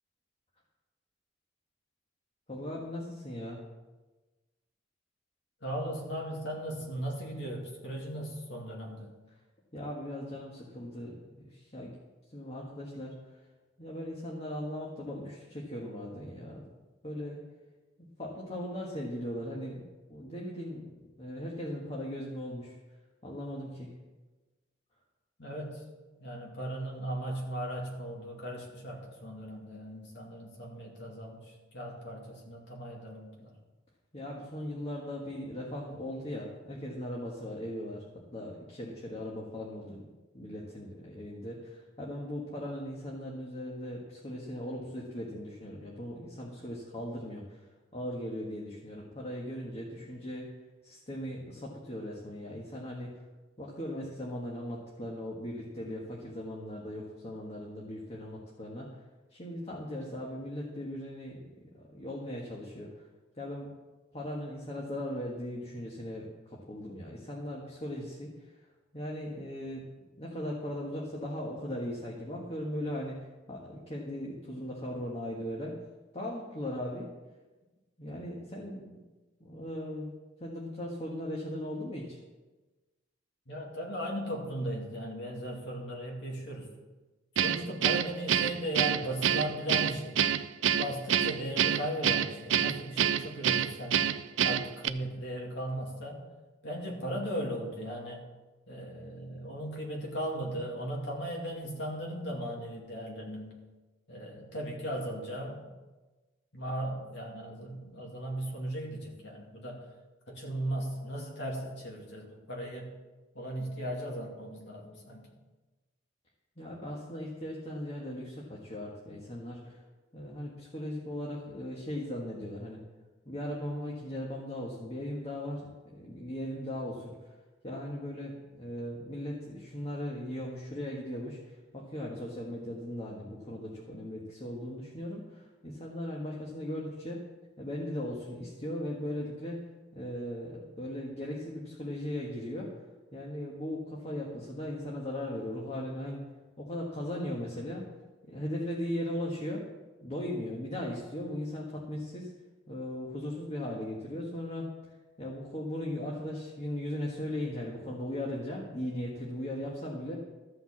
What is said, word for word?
Tolga nasılsın ya? Sağ olasın abi, sen nasılsın? Nasıl gidiyor? Psikoloji nasıl son dönemde? Ya abi biraz canım sıkıldı. Ya bizim arkadaşlar ya böyle insanları anlamakta bak güçlük çekiyorum bazen ya. Böyle farklı tavırlar sergiliyorlar. Hani ne bileyim e, herkesin para göz mü olmuş? Anlamadım ki. Evet. Yani paranın amaç mı araç mı olduğu karışmış artık son dönemde. Yani insanların samimiyeti azalmış. Kağıt parçasına tamaya döndüler. Ya bu son yıllarda bir refah oldu ya. Herkesin arabası var, evi var. Hatta ikişer üçer araba falan oldu milletin evinde. Ha ben bu paranın insanların üzerinde psikolojisini olumsuz etkilediğini düşünüyorum. Ya bu insan psikolojisi kaldırmıyor. Ağır geliyor diye düşünüyorum. Parayı görünce düşünce sistemi sapıtıyor resmen ya. İnsan hani bakıyorum eski zamanların anlattıklarına, o birlikteliğe, fakir zamanlarda, yokluk zamanlarında büyüklerin anlattıklarına. Şimdi tam tersi abi, millet birbirini yolmaya çalışıyor. Ya ben paranın insana zarar verdiği düşüncesine kapıldım ya. İnsanlar psikolojisi yani e, ne kadar paradan uzaksa daha o kadar iyi sanki. Bakıyorum böyle hani ha, kendi tuzunda kavrulan ailelere daha mutlular abi. Yani sen e, sen de bu tarz sorunlar yaşadığın oldu mu hiç? Ya tabii aynı toplumdayız, yani benzer sorunları hep yaşıyoruz. Sonuçta para dediğin şey de yani basılan bir şey. Bastıkça değerini kaybeden bir şey. Nasıl bir şey çok üretirsen artık kıymeti değeri kalmazsa bence para da öyle oldu. Yani eee, onun kıymeti kalmadı. Ona tamah eden insanların da manevi değerlerinin eee, tabii ki azalacağı ma yani az- azalan bir sonuca gidecek yani. Bu da kaçınılmaz. Nasıl tersi çevireceğiz? Bu parayı olan ihtiyacı azaltmamız lazım sanki. Ya aslında ihtiyaçtan ziyade lükse kaçıyor artık ya. İnsanlar e, hani psikolojik olarak e, şey zannediyorlar hani bir arabam var, ikinci arabam daha olsun, bir evim daha var, e, bir evim daha olsun. Ya hani böyle e, millet şunları yiyormuş, şuraya gidiyormuş. Bakıyor hani sosyal medyanın da hani bu konuda çok önemli etkisi olduğunu düşünüyorum. İnsanlar hani başkasını gördükçe e, bende de olsun istiyor ve böylelikle e, böyle gereksiz bir psikolojiye giriyor. Yani bu kafa yapısı da insana zarar veriyor. Ruh haline hem o kadar kazanıyor mesela. Hedeflediği yere ulaşıyor. Doymuyor. Bir daha istiyor. Bu insan tatminsiz, e, huzursuz bir hale getiriyor. Sonra ya bu konu- bunu arkadaşın yüzüne söyleyince, hani bu konuda uyarınca, iyi niyetli bir uyarı yapsam bile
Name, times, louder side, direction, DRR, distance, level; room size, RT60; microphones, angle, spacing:
voice 1, 2.5-3.6 9.7-11.2 11.4-11.9 12.3-13.2 13.8-16.7 17.0-17.4 18.2-19.8 20.1-22.7 23.2-23.9 34.1-38.0 38.3-40.0 40.3-47.6 47.9-50.5 50.8-53.1 53.6-58.9 59.3-61.4 61.9-63.1 63.4-63.7 64.1-68.3 68.9-69.8 70.1-75.8 76.1-77.1 78.0-78.9 79.4-80.1 80.4-82.2 116.6-119.8 120.1-122.8 123.2-127.1 127.6-131.4 131.7-137.2 137.6-139.6 139.9-142.7 143.1-146.2 146.6-147.9 148.2-149.7 150.0-152.3 152.7-154.7 155.2-160.1, left 1 dB, 35° left, -3 dB, 1.6 m, -38 dB
voice 2, 5.6-9.1 25.4-25.8 26.2-33.5 83.5-86.7 87.4-90.2 90.8-94.0 94.4-96.2 96.6-98.2 98.7-103.6 104.1-105.7 106.5-109.9 110.3-112.9 113.3-115.3, right 1 dB, 65° left, -2 dB, 2.5 m, -37 dB
Guitar, 87.4-94.9, right 9 dB, 75° right, 0.5 m, -27 dB
14.0 x 5.8 x 7.3 m, 1.2 s
head